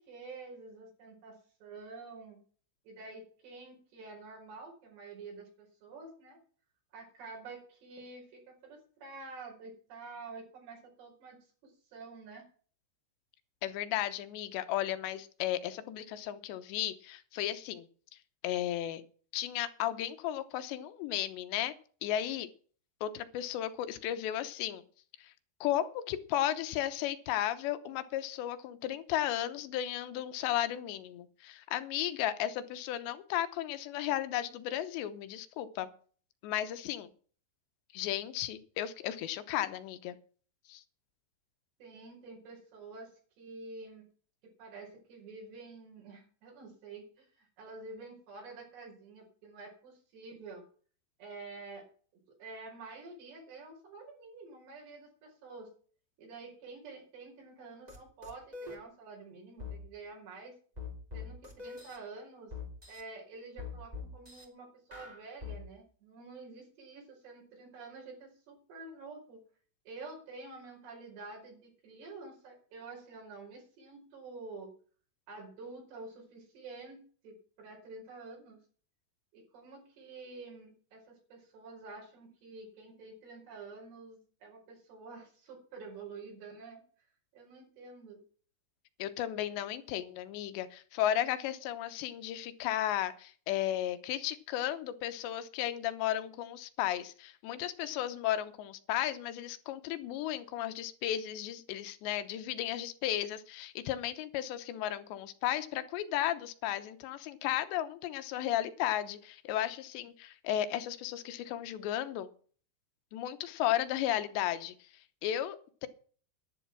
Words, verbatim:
cases, ostentação, e daí quem que é normal, que é a maioria das pessoas, né, acaba que fica frustrado e tal, e começa toda uma discussão, né? É verdade, amiga. Olha, mas é, essa publicação que eu vi foi assim, é, tinha alguém colocou assim um meme, né? E aí outra pessoa co- escreveu assim: como que pode ser aceitável uma pessoa com trinta anos ganhando um salário mínimo? Amiga, essa pessoa não tá conhecendo a realidade do Brasil, me desculpa. Mas assim, gente, eu fiquei, eu fiquei chocada, amiga. Sim, tem pessoas que, que parece que vivem, eu não sei, elas vivem fora da casinha, porque não é possível. É, é, a maioria ganha um salário mínimo, a maioria das pessoas. E daí quem tem, tem trinta anos não pode ganhar um salário mínimo, tem que ganhar mais, sendo que trinta anos é, eles já colocam como uma pessoa velha, né? Não, não existe isso, sendo trinta anos a gente é super novo. Eu tenho uma mentalidade de criança, eu assim, eu não me sinto adulta o suficiente para trinta anos. E como que essas pessoas acham que quem tem trinta anos é uma pessoa super evoluída, né? Eu não entendo. Eu também não entendo, amiga. Fora que a questão assim de ficar é, criticando pessoas que ainda moram com os pais. Muitas pessoas moram com os pais, mas eles contribuem com as despesas, dis- eles, né, dividem as despesas. E também tem pessoas que moram com os pais para cuidar dos pais. Então, assim, cada um tem a sua realidade. Eu acho assim, é, essas pessoas que ficam julgando muito fora da realidade. Eu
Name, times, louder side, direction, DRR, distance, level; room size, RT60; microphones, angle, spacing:
voice 1, 0.0-2.4 2.9-6.4 6.9-12.4 41.8-44.1 44.4-50.6 51.2-51.9 52.4-55.7 56.2-60.6 61.1-62.6 62.9-69.4 69.9-74.7 75.3-78.6 79.3-87.1 87.3-88.2, right 3 dB, 60° right, -1 dB, 7.0 m, -49 dB
voice 2, 13.6-17.9 18.4-19.0 19.3-21.7 22.0-22.5 23.0-24.8 25.2-25.3 25.6-35.9 36.4-37.1 37.9-40.2 40.7-40.8 89.0-112.3 113.1-114.9 115.2-115.9, left 12 dB, 75° left, 11 dB, 3.0 m, -34 dB
sound 1, 57.9-58.0 58.2-58.8 59.6-59.8 60.8-62.0 62.5-63.0 63.6-64.4 64.9-65.6, left 5 dB, 10° right, 2.5 m, -42 dB
11.0 x 10.5 x 6.1 m, 0.43 s
omnidirectional pair, 5.5 m